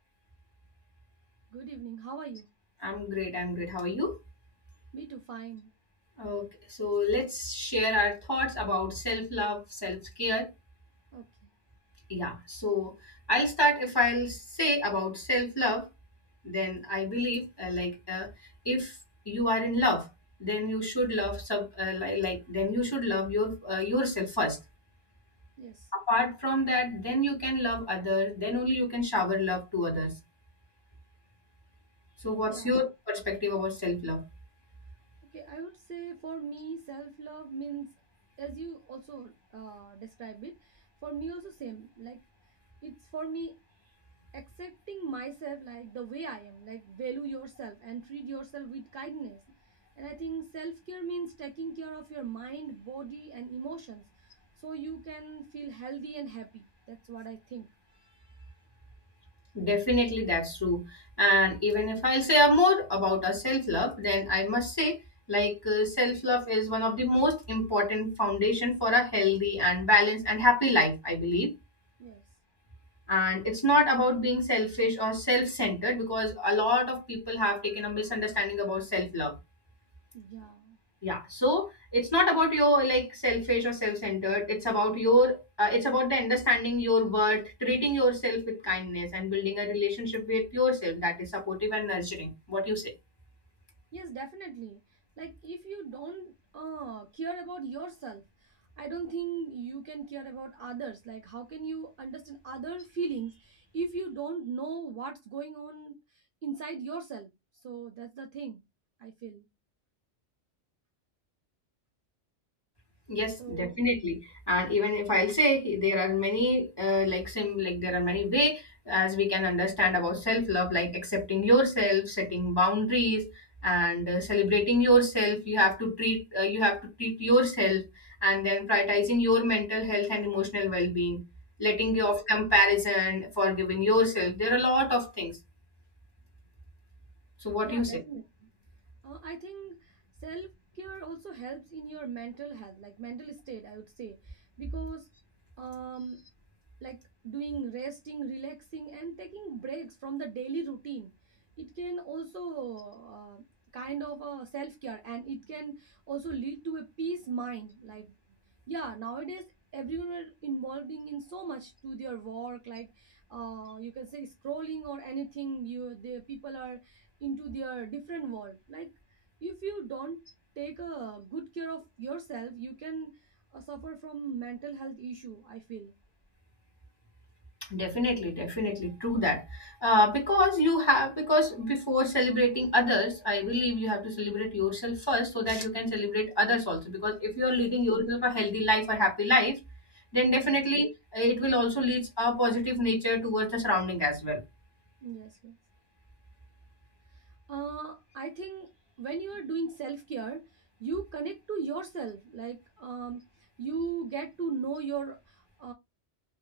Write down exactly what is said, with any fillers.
Good evening. How are you? I'm great. I'm great. How are you? Me too, fine. Okay, so let's share our thoughts about self love, self care. Okay. Yeah, so I'll start. If I'll say about self love, then I believe uh, like uh, if you are in love, then you should love sub uh, like, like then you should love your uh, yourself first. Yes. Apart from that, then you can love others. Then only you can shower love to others. So, what's Yeah. your perspective about self love? Okay. I would say for me, self love means, as you also uh, describe it, for me also same. Like it's for me accepting myself like the way I am, like value yourself and treat yourself with kindness. And I think self care means taking care of your mind, body, and emotions so you can feel healthy and happy. That's what I think. Definitely, that's true. And even if I'll say a more about a self love, then I must say, like, uh, self love is one of the most important foundation for a healthy and balanced and happy life, I believe. Yes. And it's not about being selfish or self centered because a lot of people have taken a misunderstanding about self love. Yeah. Yeah, so it's not about your like selfish or self-centered. It's about your uh, it's about the understanding your worth, treating yourself with kindness, and building a relationship with yourself that is supportive and nurturing. What you say? Yes, definitely. Like if you don't uh, care about yourself, I don't think you can care about others. Like how can you understand other feelings if you don't know what's going on inside yourself? So that's the thing I feel. Yes, So definitely. And even if I'll say there are many uh, like sim like there are many way as we can understand about self love, like accepting yourself, setting boundaries, and uh, celebrating yourself. You have to treat uh, you have to treat yourself, and then prioritizing your mental health and emotional well being, letting go of comparison, forgiving yourself. There are a lot of things. So what do yeah, you say? definitely. Uh, I think self care also helps in your mental health, like mental state, I would say, because um, like doing resting, relaxing, and taking breaks from the daily routine, it can also uh, kind of a self care, and it can also lead to a peace mind. Like yeah, nowadays everyone are involving in so much to their work, like uh, you can say scrolling or anything. You the people are into their different world. Like if you don't take a good care of yourself, you can uh, suffer from mental health issue, I feel. Definitely, definitely true that. Uh, because you have because before celebrating others, I believe you have to celebrate yourself first so that you can celebrate others also. Because if you are leading yourself a healthy life or happy life, then definitely uh, it will also lead a positive nature towards the surrounding as well. Yes, yes. uh, I think when you are doing self care, you connect to yourself. Like um, you get to know your uh,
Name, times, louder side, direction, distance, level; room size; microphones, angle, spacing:
voice 1, 1.5-2.5 4.9-5.7 11.1-11.2 25.6-25.9 32.5-32.8 35.3-37.9 38.4-42.2 42.8-43.5 44.3-49.4 50.0-54.0 54.6-57.7 57.9-58.1 72.0-72.2 80.1-80.8 93.9-94.8 95.2-98.5 98.8-106.0 106.4-107.3 107.6-108.6 109.0-109.4 113.4-113.8 131.8-132.0 137.6-138.2 139.0-139.9 140.2-140.5 140.8-145.1 145.6-146.2 146.8-151.1 151.6-153.4 153.7-158.1 158.7-159.4 159.7-168.9 169.4-170.2 170.6-173.1 173.5-175.9 187.6-187.7 190.4-190.7 195.0-195.6 197.5-198.7 199.0-200.4 200.8-203.2 203.6-205.7, right 5 dB, 60° right, 0.7 m, -38 dB
voice 2, 2.8-4.2 6.2-10.5 12.1-13.0 13.3-15.9 16.4-18.3 18.6-18.9 19.3-20.1 20.4-24.6 25.9-30.1 32.2-34.2 59.5-65.0 65.3-71.5 73.1-79.4 81.0-92.9 113.1-131.2 131.6-135.4 137.4-138.0 177.7-189.6 190.1-194.4, left 1 dB, 20° left, 1.2 m, -27 dB
2.7 x 2.4 x 3.8 m
omnidirectional pair, 1.2 m